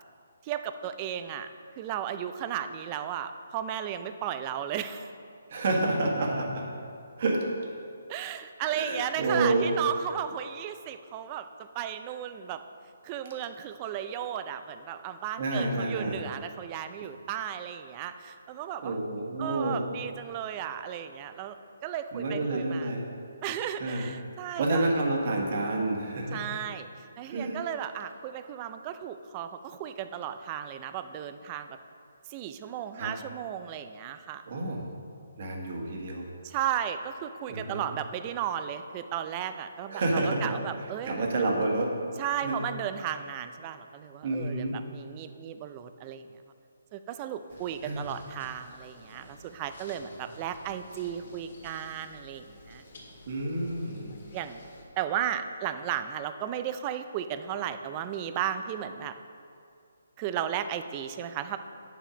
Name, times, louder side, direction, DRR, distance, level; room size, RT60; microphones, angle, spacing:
voice 1, 0.4-1.5 1.8-5.1 8.1-12.6 13.0-19.0 19.4-21.6 21.8-22.9 23.4-24.9 26.3-26.9 27.2-31.8 32.3-35.0 36.4-41.3 42.1-46.2 46.9-52.8 54.3-54.6 55.0-59.1 60.2-61.6, right 10 dB, 20° right, 10 dB, 0.4 m, -35 dB
voice 2, 5.5-6.7 7.2-7.4 8.7-9.7 15.4-16.2 18.8-19.8 22.1-23.0 23.8-24.1 24.6-26.5 27.3-27.6 32.9-33.1 34.5-34.9 35.4-36.3 37.5-37.9 39.9-40.5 41.0-41.9 42.4-42.6 44.2-44.8 47.8-48.1 53.3-54.2, right 2 dB, 45° right, 0 dB, 1.5 m, -29 dB
sound 1, 47.5-54.8, left 1 dB, 50° left, 1.9 m, -52 dB
9.0 x 7.2 x 5.1 m, 2.5 s
hypercardioid pair, 170°, 0 cm